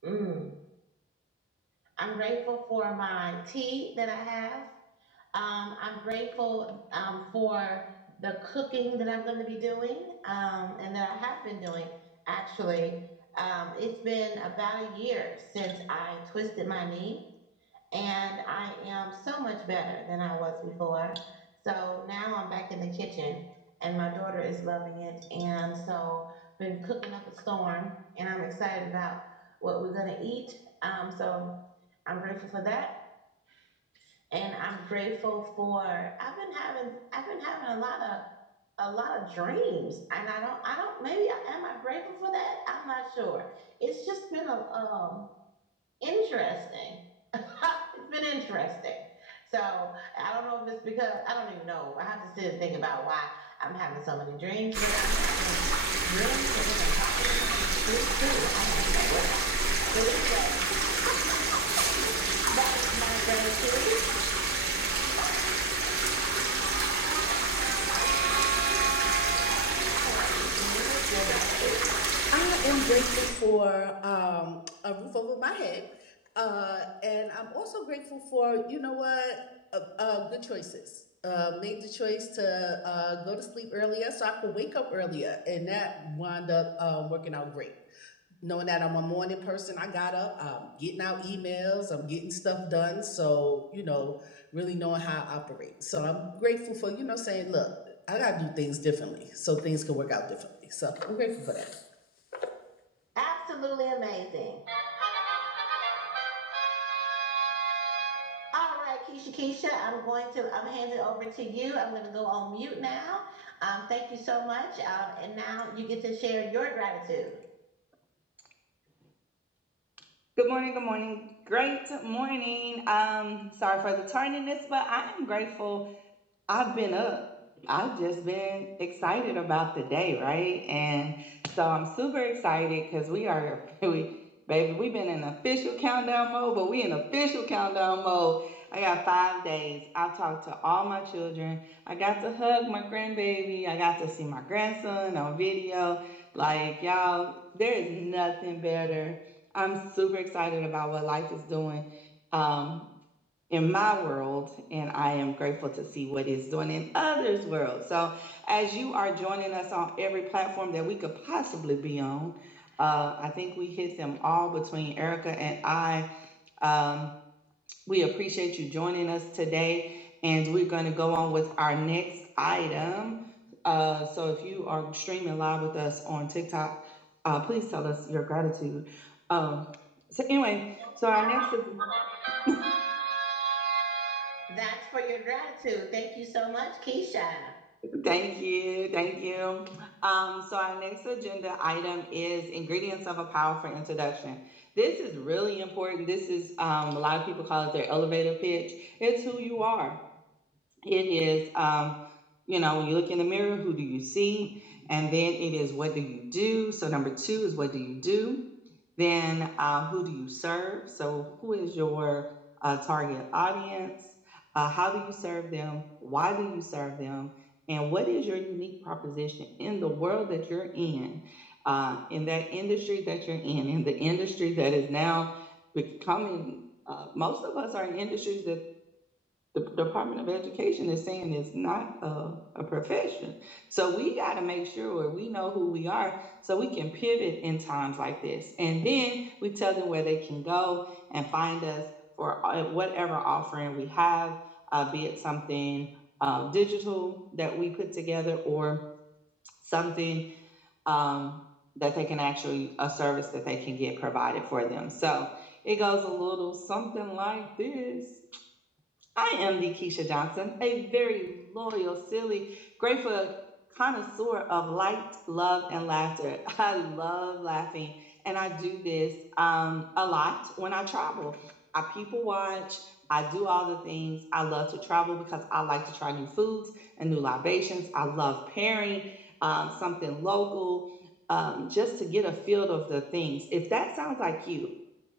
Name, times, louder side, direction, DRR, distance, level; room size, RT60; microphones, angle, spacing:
voice 1, 0.0-0.5 2.0-4.7 5.1-7.9 8.2-11.9 12.3-13.0 13.3-17.2 17.9-21.2 21.6-23.4 23.8-29.3 29.6-31.5 32.1-33.1 34.3-38.3 38.8-43.5 43.8-45.3 46.0-47.0 47.3-55.7 56.0-64.1 66.1-71.9 103.2-117.4 180.8-187.6, right 5 dB, 85° right, 5 dB, 0.4 m, -33 dB
sound 1, 54.7-73.3, right 3 dB, 60° right, 1.0 m, -28 dB
voice 2, 72.3-74.6 74.8-75.8 76.4-79.4 79.7-80.8 81.2-87.7 87.9-88.1 88.4-97.7 98.1-101.8 102.3-102.5, left 3 dB, 55° left, 9 dB, 0.5 m, -30 dB
voice 3, 120.4-125.8 126.5-127.2 127.6-134.1 134.5-149.1 149.5-152.8 153.5-166.3 166.6-167.1 167.9-172.1 172.4-173.2 173.6-177.0 177.2-179.7 180.1-181.8 182.5-182.6 187.9-200.0 200.8-202.0 202.5-208.4 209.0-212.2 212.6-213.9 214.3-217.3 217.7-226.6 226.9-228.6 229.5-241.8 242.2-244.3 244.7-245.9 246.2-248.8 249.7-250.4 250.9-251.4 251.8-258.0 258.3-258.4 259.2-263.3 263.7-265.0 265.3-272.8 273.1-280.8 281.3-284.7, right 1 dB, 10° right, 4 dB, 0.4 m, -30 dB
7.8 x 7.6 x 2.6 m, 0.89 s
head